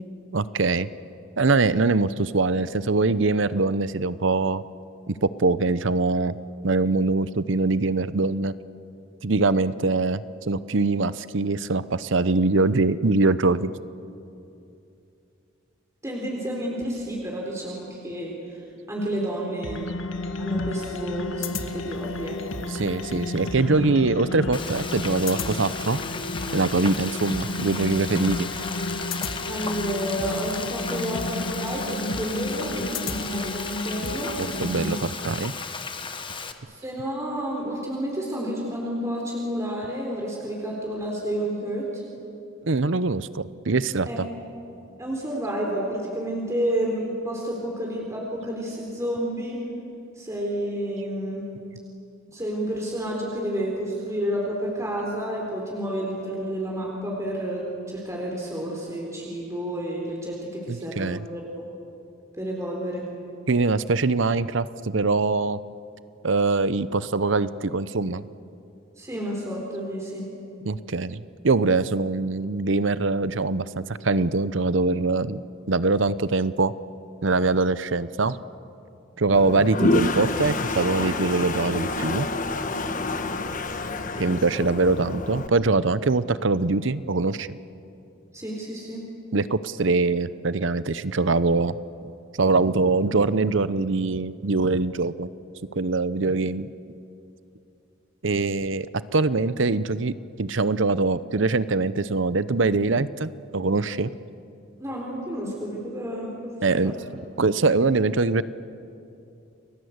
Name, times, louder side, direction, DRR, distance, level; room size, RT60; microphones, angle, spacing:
voice 1, 0.3-0.9 1.4-4.6 5.1-6.4 6.6-8.5 9.2-13.7 22.7-26.0 26.5-28.5 34.4-35.5 42.6-44.2 60.7-61.2 63.5-65.6 66.2-68.2 70.6-75.4 75.7-76.7 77.2-78.4 79.2-82.3 84.2-87.5 89.3-91.8 92.4-95.3 95.8-96.7 98.2-98.9 99.1-104.1 106.6-106.9 107.4-108.4, right 3 dB, 65° right, 15 dB, 0.8 m, -23 dB
voice 2, 16.0-18.6 18.9-19.9 20.4-22.6 29.5-34.3 36.7-42.0 44.1-44.2 45.0-49.6 50.2-51.4 52.3-61.6 62.4-63.0 69.0-70.3 88.3-89.1 104.8-106.9, equal, 15° right, -2 dB, 3.9 m, -30 dB
sound 1, 19.6-35.0, left 2 dB, 75° left, 1.9 m, -32 dB
Frying (food), 24.5-36.5, left 5 dB, 25° left, 1.3 m, -35 dB
Toilet flush, 79.3-85.5, left 2 dB, 40° left, 1.3 m, -28 dB
30.0 x 22.0 x 8.1 m, 2.7 s
head